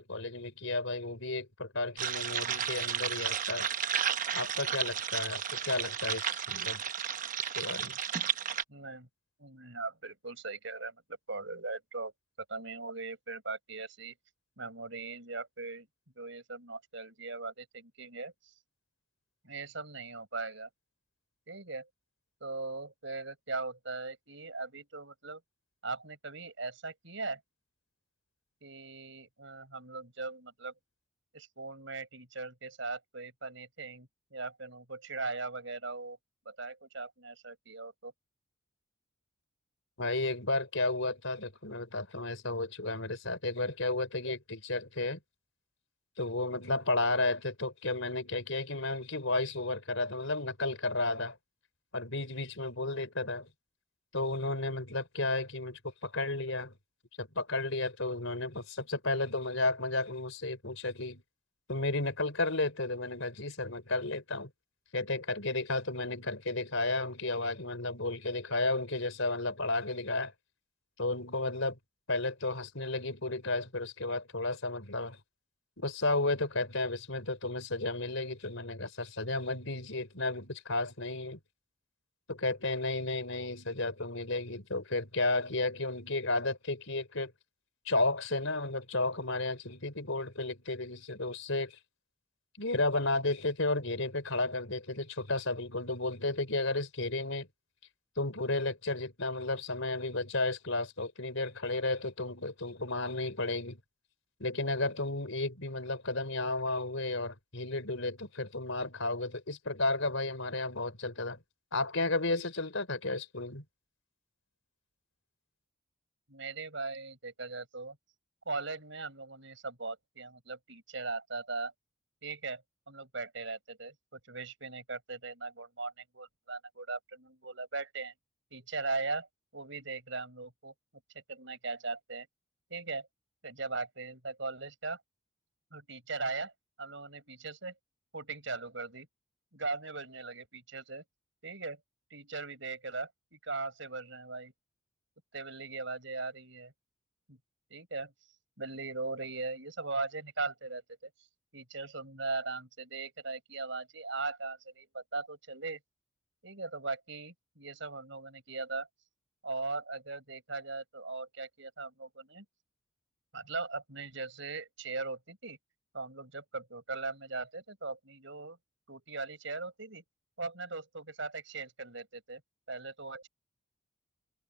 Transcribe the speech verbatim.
College में किया भाई, वो भी एक प्रकार की मेमोरी के अंदर ही आता है। आपका क्या लगता है, आपको क्या लगता है इस मतलब इसके बारे में? नहीं नहीं, आप बिल्कुल सही कह रहे हैं। मतलब कॉलेज लाइफ तो खत्म ही हो गई है, फिर बाकी ऐसी मेमोरीज या फिर जो ये सब नॉस्टैल्जिया वाली थिंकिंग है, ये सब नहीं हो पाएगा। ठीक है, तो फिर क्या होता है कि अभी तो मतलब आपने कभी ऐसा किया है कि अ, हम लोग जब मतलब स्कूल में टीचर के साथ कोई फनी थिंग या फिर उनको चिढ़ाया वगैरह हो, बताए कुछ आपने ऐसा किया हो तो। भाई एक बार क्या हुआ था, देखो मैं बताता हूँ, ऐसा हो चुका है मेरे साथ। एक बार क्या हुआ था कि एक टीचर थे, तो वो मतलब पढ़ा रहे थे, तो क्या मैंने क्या किया कि मैं उनकी वॉइस ओवर कर रहा था, मतलब नकल कर रहा था और बीच बीच में बोल देता था। तो उन्होंने मतलब क्या है कि मुझको पकड़ लिया। जब पकड़ लिया तो उन्होंने बस सबसे पहले तो मजाक मजाक में मुझसे ये पूछा कि तुम मेरी नकल कर लेते हो? तो मैंने कहा जी सर मैं कर लेता हूँ। कहते करके दिखा, तो मैंने करके दिखाया, उनकी आवाज में मतलब बोल के दिखाया, उनके जैसा मतलब पढ़ा के दिखाया। तो उनको मतलब पहले तो हंसने लगी पूरी क्लास, फिर उसके बाद थोड़ा सा मतलब गुस्सा हुए, तो कहते हैं अब इसमें तो तुम्हें सजा मिलेगी। तो मैंने कहा सर सजा मत दीजिए, इतना भी कुछ खास नहीं है। तो कहते हैं नहीं नहीं नहीं सजा तो मिलेगी। तो फिर क्या किया कि उनकी एक आदत थी कि एक चौक से ना, मतलब चौक हमारे यहाँ चलती थी, बोर्ड पे लिखते थे जिससे, तो उससे एक घेरा बना देते थे और घेरे पे खड़ा कर देते थे, छोटा सा बिल्कुल। तो बोलते थे कि अगर इस घेरे में तुम पूरे लेक्चर जितना मतलब समय अभी बचा है इस क्लास का उतनी देर खड़े रहे तो तुमको तुमको मार नहीं पड़ेगी, लेकिन अगर तुम एक भी मतलब कदम यहाँ वहाँ हुए और हिले डुले तो फिर तुम मार खाओगे। तो इस प्रकार का भाई हमारे यहाँ बहुत चलता था। आपके यहाँ कभी ऐसा चलता था क्या स्कूल में? मेरे भाई देखा जाए तो कॉलेज में हम लोगों ने ये सब बहुत किया। मतलब टीचर आता था, ठीक है, हम लोग बैठे रहते थे, कुछ विश भी नहीं करते थे, ना गुड मॉर्निंग बोला ना गुड आफ्टरनून बोला, बैठे हैं। टीचर आया, वो भी देख रहा है हम लोग को अच्छा करना क्या चाहते हैं। ठीक है, फिर जब आखिरी दिन था कॉलेज का, तो टीचर आया, हम लोगों ने पीछे से फुटिंग चालू कर दी, गाने बजने लगे पीछे से। ठीक है, टीचर भी देख रहा कि कहाँ से बज रहे हैं भाई, कुत्ते बिल्ली की आवाजें आ रही है, ठीक है, बिल्ली रो रही है, ये सब आवाजें निकालते रहते थे। टीचर सुन रहा है, आराम से देख रहा है कि आवाजें आ कहाँ से रही, पता तो चले। ठीक है, तो बाकी ये सब हम लोगों ने किया था। और अगर देखा जाए तो और क्या किया था हम लोगों ने, मतलब अपने जैसे चेयर होती थी, तो हम लोग जब कंप्यूटर लैब में जाते थे तो अपनी जो टूटी वाली चेयर होती थी वो अपने दोस्तों के साथ एक्सचेंज कर लेते थे। पहले तो वो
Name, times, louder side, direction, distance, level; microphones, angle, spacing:
voice 1, 0.0-3.7 4.3-6.8 7.4-8.0 40.0-45.2 46.2-51.4 51.9-53.5 54.1-56.8 57.2-61.2 61.7-64.5 64.9-70.3 71.0-71.8 72.1-75.2 75.8-81.4 82.3-87.3 87.8-91.8 92.6-97.5 98.2-103.8 104.4-111.4 111.7-113.6, left 2 dB, 65° left, 4.6 m, -33 dB
sound 1, 2.0-8.6, right 8 dB, 40° right, 0.9 m, -33 dB
voice 2, 8.7-9.1 9.4-11.0 11.3-12.1 12.5-14.1 14.6-15.9 16.2-18.3 19.4-20.7 21.5-21.9 22.4-25.4 25.8-27.4 28.6-30.7 31.3-36.2 36.5-38.1 116.3-118.0 118.5-121.7 122.2-128.1 128.5-129.3 129.5-130.7 131.3-132.3 132.7-133.1 133.4-135.0 135.7-136.5 136.8-137.7 138.1-139.1 139.5-141.0 141.4-141.8 142.1-144.5 145.3-146.7 147.3-147.4 147.7-148.1 148.6-151.1 151.5-155.8 156.4-158.9 159.4-162.5 163.3-165.6 165.9-168.6 168.9-170.0 170.4-172.4 172.7-173.3, right 3 dB, 60° right, 7.2 m, -39 dB
head